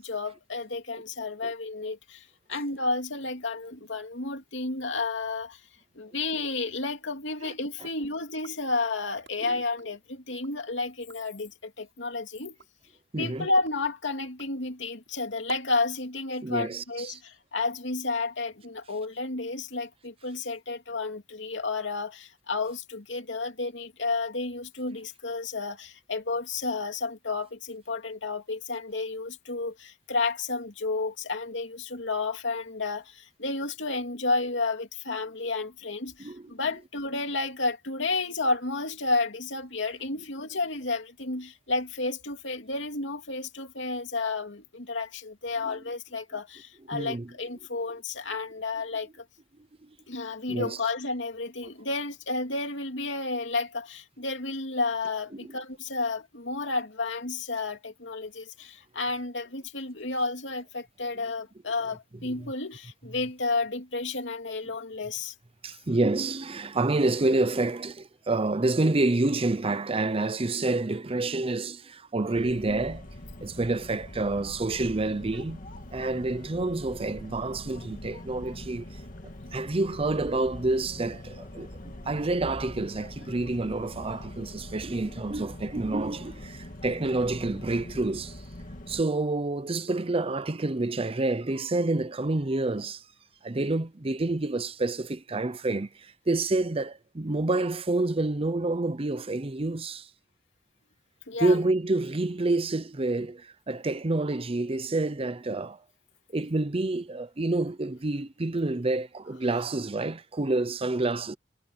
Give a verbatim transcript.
job, uh, they can survive in it. And also like un- one more thing, uh, we like uh, we, we if we use this uh, AI and everything like in uh, dig- uh, technology, people Mm-hmm. are not connecting with each other, like uh, sitting at one place. Yes. As we sat at in olden days, like people sat at one tree or a house together, they need uh, they used to discuss uh, about uh, some topics, important topics, and they used to crack some jokes, and they used to laugh, and uh, they used to enjoy uh, with family and friends. But today, like uh, today is almost uh, disappeared. In future is everything like face to face, there is no face to face um interaction. They always like uh, uh, like Mm. in phones, and uh, like uh, video Yes. calls and everything. There's uh, there will be a like uh, there will uh, becomes uh, more advanced uh, technologies, and which will be also affected uh, uh, people with uh, depression and aloneness. Yes, I mean it's going to affect. Uh, there's going to be a huge impact, and as you said, depression is already there. It's going to affect uh, social well-being, and in terms of advancement in technology, have you heard about this? That uh, I read articles. I keep reading a lot of articles, especially in terms of technology, technological breakthroughs. So this particular article which I read, they said in the coming years, uh, they don't, they didn't give a specific time frame. They said that mobile phones will no longer be of any use. They are Yeah. going to replace it with a technology. They said that uh, it will be, uh, you know, we people will wear glasses, right? Coolers, sunglasses.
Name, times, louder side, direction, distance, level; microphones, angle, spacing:
voice 1, 0.0-5.6 5.9-12.6 13.2-49.2 50.1-65.3 101.3-101.6, left 3 dB, 75° left, 2.9 m, -31 dB
sound 1, 8.3-10.6 10.9-11.4 11.9-15.9, right 4 dB, 85° right, 7.5 m, -54 dB
voice 2, 13.1-13.5 16.4-17.2 36.2-36.4 45.7-45.8 46.9-47.3 49.8-49.9 50.5-50.8 62.2-62.5 65.6-73.0 73.4-75.6 75.9-79.0 79.5-88.4 88.9-93.0 93.4-100.1 101.4-105.8 106.3-111.4, right 2 dB, 30° right, 0.7 m, -28 dB
sound 2, 72.3-89.0, left 1 dB, 45° left, 2.1 m, -43 dB
head